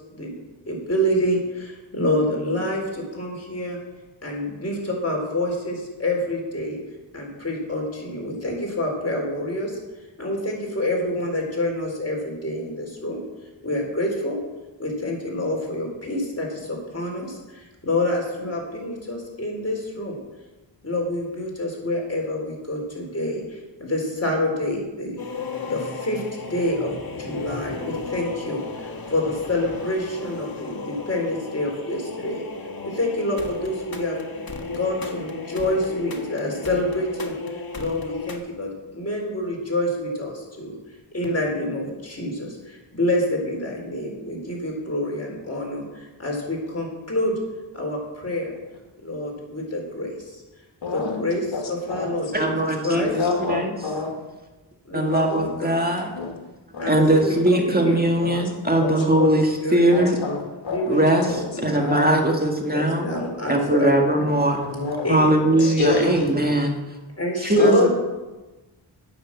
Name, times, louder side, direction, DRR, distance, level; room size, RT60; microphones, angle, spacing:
voice 1, 0.7-3.8 4.2-6.8 7.1-9.8 10.2-13.2 13.6-14.4 14.8-20.2 20.8-25.2 25.6-26.2 26.5-32.4 32.8-34.2 34.8-40.7 41.1-47.3 47.7-48.5 49.0-50.4 50.9-53.2 54.9-55.9 56.8-58.0 58.8-59.9 60.7-61.9 62.7-64.3 65.0-65.7 67.2-67.9, left 1 dB, 30° left, -2 dB, 4.1 m, -27 dB
sound 1, 25.2-38.4, left 3 dB, 50° left, 1.4 m, -35 dB
voice 2, 50.8-52.2 52.9-54.1 55.1-55.5 56.1-56.3 56.7-56.9 58.2-58.4 58.7-58.9 59.9-61.0 61.3-61.4 61.8-62.1 63.1-63.8 64.5-65.1 65.6-66.4 67.6-67.7, left 3 dB, 70° left, 1 dB, 2.2 m, -28 dB
voice 3, 52.3-53.2 53.5-53.8 54.9-56.1 56.9-60.2 60.9-61.3 61.6-63.1 63.5-64.6 65.1-66.8 67.4-67.9, right 1 dB, 20° right, 2 dB, 1.9 m, -20 dB
9.5 x 6.5 x 7.4 m, 1.2 s
cardioid pair, 50°, 47 cm